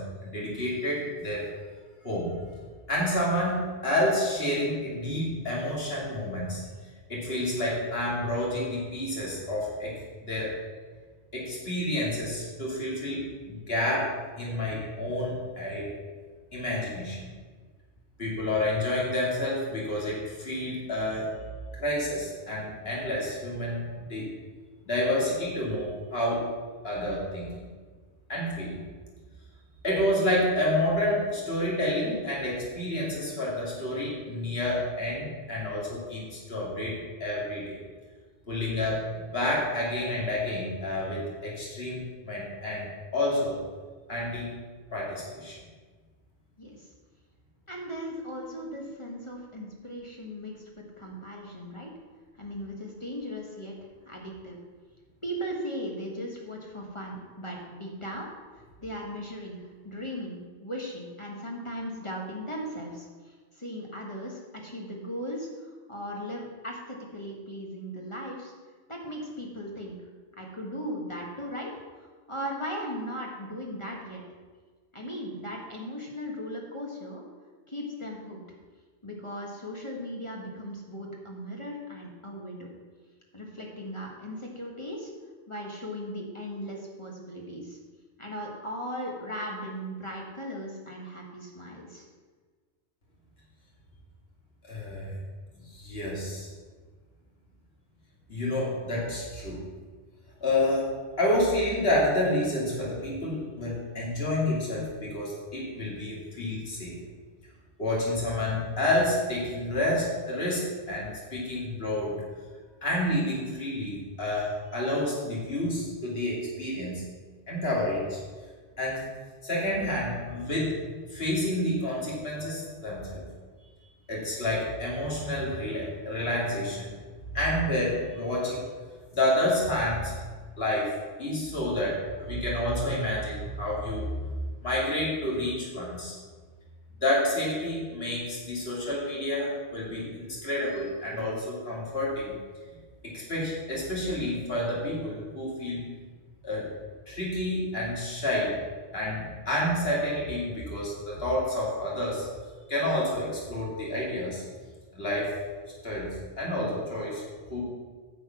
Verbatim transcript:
dedicated their home and someone else sharing deep emotion moments. It feels like I'm browsing the pieces of ex- their experiences to fulfill gap in my own uh, imagination. People are enjoying themselves because it feed a crisis and endless human di- diversity to know how other thinking and feeling. It was like a modern storytelling and experiences for the story near end and also keeps to update every day, pulling up back again and again uh, with extremement and also anti participation. Yes. And there is also this sense of inspiration mixed with comparison, right? I mean, which is dangerous yet addictive. People say they just watch for fun, but deep down, they are measuring, dreaming, wishing, and sometimes doubting themselves, seeing others achieve the goals or live aesthetically pleasing the lives that makes people think, I could do that too, right? Or why I'm not doing that yet. I mean, that emotional roller coaster keeps them hooked because social media becomes both a mirror and a window, reflecting our insecurities while showing the endless possibilities, and all, all wrapped in bright colors and happy smiles. Uh, yes, you know that's true. Uh, I was feeling the another reasons for the people were enjoying itself because it will be feel safe. Watching someone else taking rest, risk and speaking broad and living freely uh, allows the views to the experience and coverage and second hand with facing the consequences themselves. It's like emotional rela- relaxation and where watching the other hand's life is so that we can also imagine how you migrate to reach once. That safety makes the social media will be incredible and also comforting, espec- especially for the people who feel uh, tricky and shy and uncertainty because the thoughts of others can also explode the ideas, lifestyles, and also choice who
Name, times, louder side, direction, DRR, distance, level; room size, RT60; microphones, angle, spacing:
voice 1, 0.0-1.5 2.0-2.3 2.9-6.6 7.1-10.5 11.3-15.9 16.5-17.3 18.2-21.3 21.8-24.3 24.8-26.5 26.8-27.7 28.3-28.8 29.8-37.8 38.5-39.1 39.3-42.0 42.2-43.6 44.1-44.5 44.9-45.6 94.7-95.1 95.7-96.5 98.3-99.6 100.4-100.9 101.2-106.9 107.8-112.2 112.8-117.0 117.5-118.2 118.8-119.0 119.4-120.7 121.1-123.2 124.1-127.0 127.3-128.7 129.1-130.1 130.6-130.9 131.2-134.3 134.6-136.1 137.0-142.3 143.0-145.8 146.4-146.7 147.1-148.5 148.9-152.3 152.7-154.4 154.9-155.3 155.8-157.2 157.5-157.6, left 1 dB, 60° left, -5 dB, 2.9 m, -29 dB
voice 2, 46.6-46.9 47.7-51.9 52.4-53.7 54.0-54.6 55.2-58.3 58.5-68.5 68.9-69.9 70.4-71.7 72.0-74.2 74.9-77.2 77.7-78.4 79.0-82.7 83.3-85.1 85.5-87.8 88.2-92.0, equal, 25° left, -1 dB, 1.6 m, -38 dB
9.6 x 7.1 x 5.9 m, 1.5 s
omnidirectional pair, 1.1 m